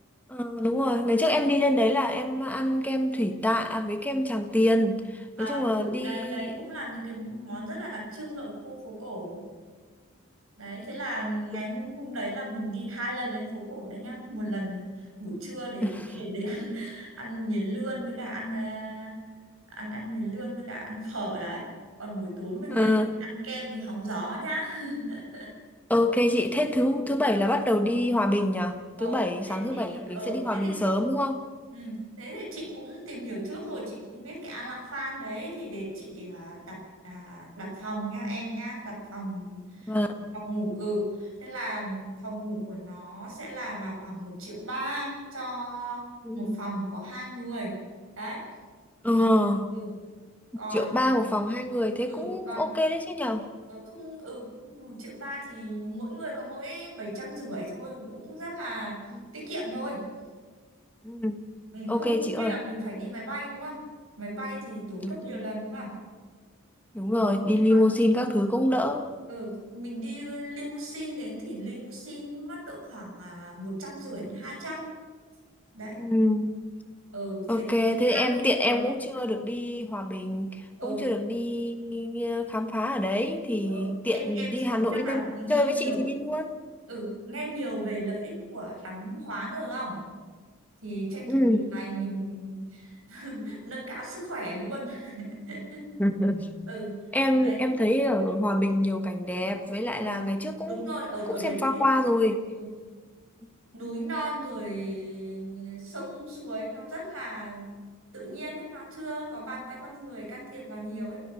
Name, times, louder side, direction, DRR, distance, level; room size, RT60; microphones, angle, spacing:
voice 1, 0.3-6.5 22.7-23.1 25.9-31.4 39.9-40.1 46.2-46.6 49.0-49.7 50.7-53.5 61.0-61.5 61.9-62.6 65.0-65.4 66.9-69.0 76.0-76.5 77.5-85.2 85.5-86.5 91.3-91.7 96.0-96.5 97.1-100.9 101.3-102.4, left 1 dB, 5° left, 5 dB, 1.4 m, -26 dB
voice 2, 5.4-9.4 10.6-19.1 19.8-21.7 22.0-25.5 27.0-27.1 29.0-30.8 31.7-40.0 40.4-46.0 46.3-47.8 48.2-48.4 49.7-49.9 50.6-51.3 52.1-52.7 53.7-59.0 59.3-60.0 61.7-63.8 64.2-65.9 67.7-67.9 68.4-68.5 69.3-74.9 75.7-76.0 77.1-78.4 78.7-78.8 80.8-81.1 83.7-86.0 86.9-90.1 90.8-95.8 96.7-97.0 97.4-97.8 100.0-100.2 100.7-101.8 102.5-102.7 103.7-107.7 108.1-111.2, right 1 dB, 75° right, -1 dB, 7.0 m, -36 dB
29.0 x 16.0 x 6.6 m, 1.5 s
head